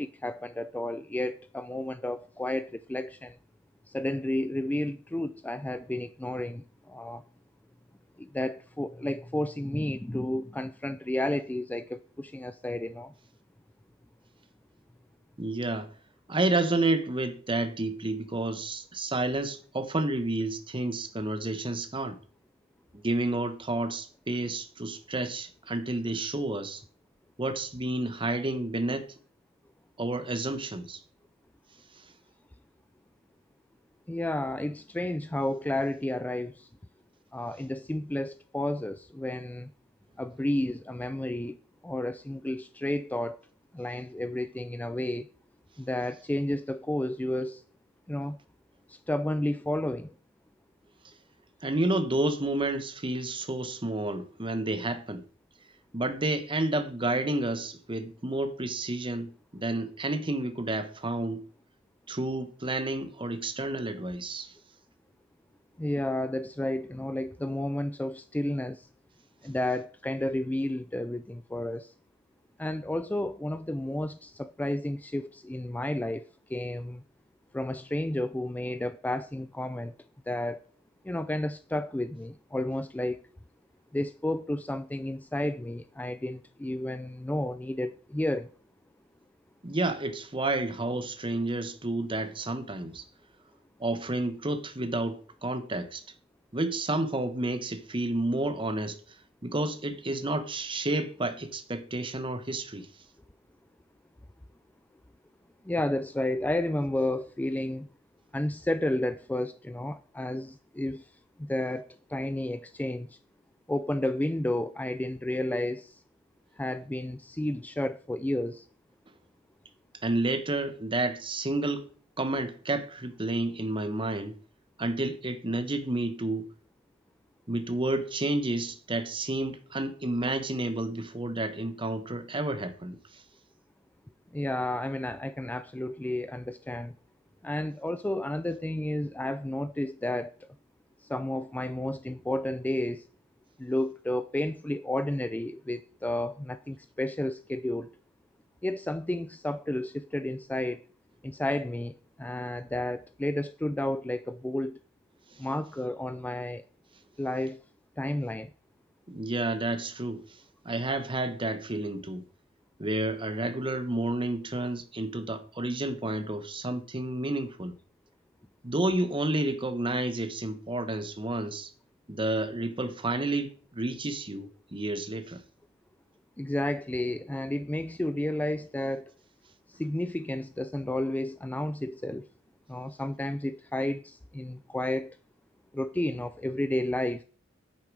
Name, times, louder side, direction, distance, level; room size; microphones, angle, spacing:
voice 1, 0.0-3.4 3.9-7.2 8.2-13.1 34.1-36.7 37.3-39.7 40.2-43.4 43.7-45.3 45.8-47.6 48.1-48.4 48.9-50.1 65.8-68.9 69.4-71.9 72.6-76.2 76.5-77.0 77.5-79.9 80.3-80.6 81.0-83.2 83.9-88.5 105.6-107.9 108.3-111.1 111.4-113.2 113.7-116.0 116.6-118.7 134.3-136.9 137.4-140.5 141.0-143.1 143.6-147.9 148.6-150.8 151.2-154.8 155.4-156.6 157.2-157.6 158.0-158.5 176.4-179.1 179.7-182.3 182.7-185.2 185.7-187.2, left 1 dB, 10° left, 0.4 m, -31 dB
voice 2, 15.4-15.9 16.3-22.2 23.0-26.8 27.4-29.1 30.0-31.0 51.6-55.2 55.9-61.4 62.1-64.5 89.6-93.0 93.8-96.0 96.5-99.0 99.4-102.9 120.0-121.9 122.2-124.4 124.8-126.4 127.5-133.0 159.1-160.2 160.6-162.2 162.8-167.7 168.6-171.7 172.1-175.4, right 2 dB, 25° right, 1.2 m, -30 dB
9.7 x 8.7 x 4.7 m
head